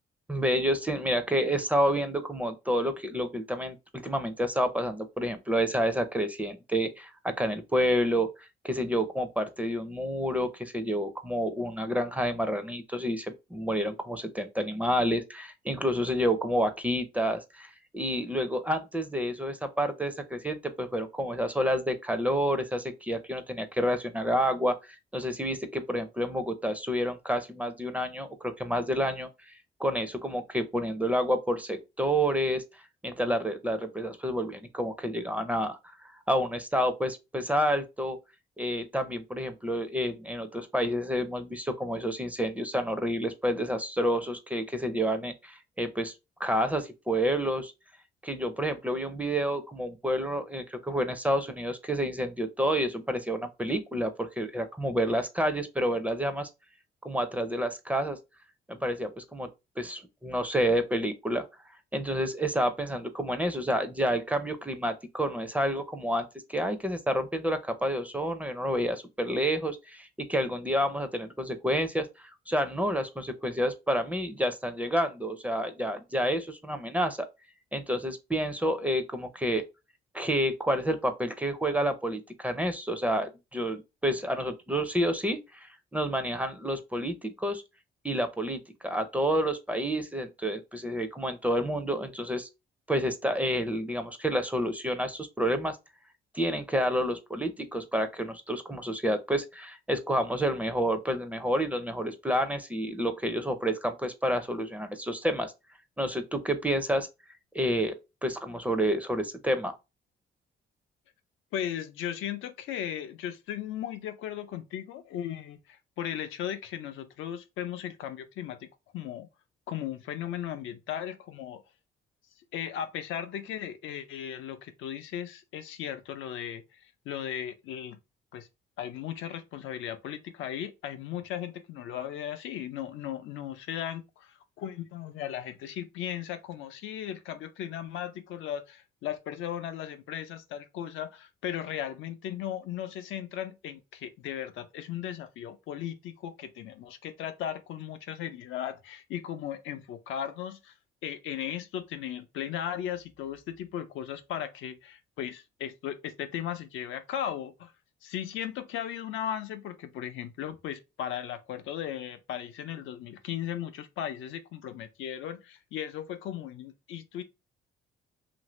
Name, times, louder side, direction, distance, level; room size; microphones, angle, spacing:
voice 1, 0.3-8.3 8.6-32.6 33.0-38.2 38.6-46.1 46.4-47.7 48.2-56.5 57.0-58.2 58.7-59.5 59.8-61.5 61.9-77.3 77.7-79.6 80.1-87.6 88.0-92.5 92.9-95.8 96.3-105.5 106.0-107.1 107.5-108.0 108.2-109.8, equal, 5° right, 0.5 m, -29 dB
voice 2, 111.5-118.7 118.9-119.3 119.7-121.6 122.5-128.0 128.3-128.5 128.8-150.7 151.0-157.7 158.0-167.2, left 10 dB, 85° left, 0.5 m, -36 dB
2.8 x 2.6 x 3.0 m
cardioid pair, 90°, 20 cm